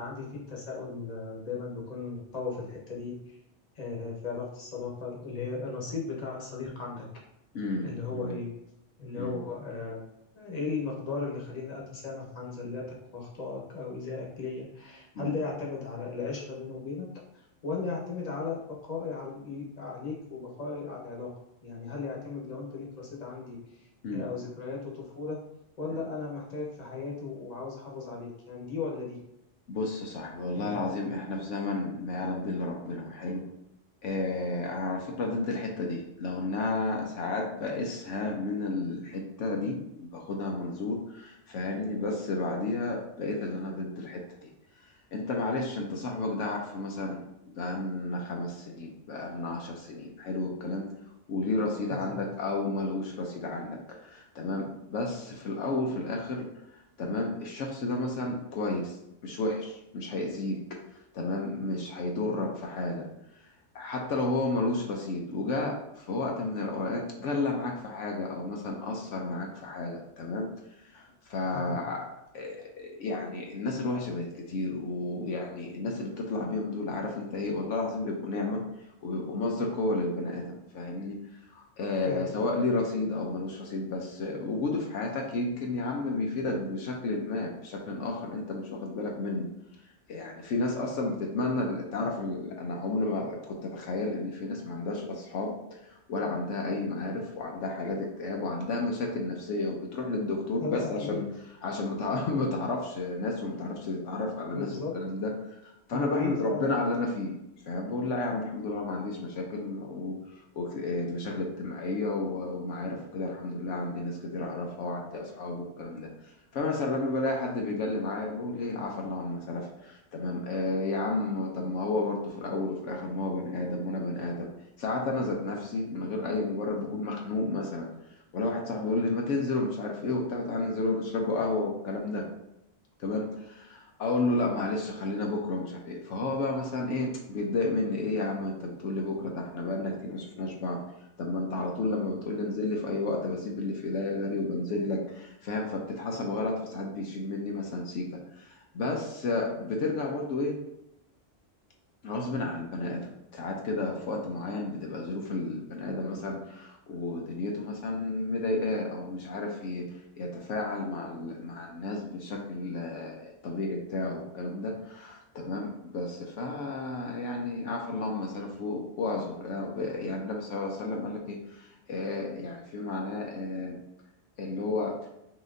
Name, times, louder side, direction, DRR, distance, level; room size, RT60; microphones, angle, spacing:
voice 1, 0.0-3.1 3.7-7.1 7.8-8.5 9.0-10.0 10.3-12.8 13.1-17.0 17.3-21.3 21.6-23.6 24.1-25.4 25.8-29.2 30.5-30.8 51.9-52.2 71.5-71.8 82.0-82.3 100.6-101.2 104.5-104.9 105.9-106.7, left 4 dB, 35° left, -3 dB, 1.1 m, -36 dB
voice 2, 7.5-8.4 9.2-9.4 15.2-15.3 24.0-24.2 29.7-33.4 34.0-44.5 45.1-50.9 51.3-56.5 57.0-59.0 59.2-60.8 61.1-63.1 63.7-70.5 70.9-72.1 72.3-78.6 79.0-81.2 81.5-89.5 90.1-101.3 101.6-105.3 105.6-107.4 107.7-110.2 110.5-116.1 116.5-124.5 124.8-127.9 128.3-132.3 133.0-140.8 141.2-150.6 152.0-159.9 160.2-173.8 174.4-175.0, left 2 dB, 80° left, 0 dB, 1.0 m, -32 dB
5.7 x 3.0 x 2.5 m, 0.84 s
omnidirectional pair, 1.3 m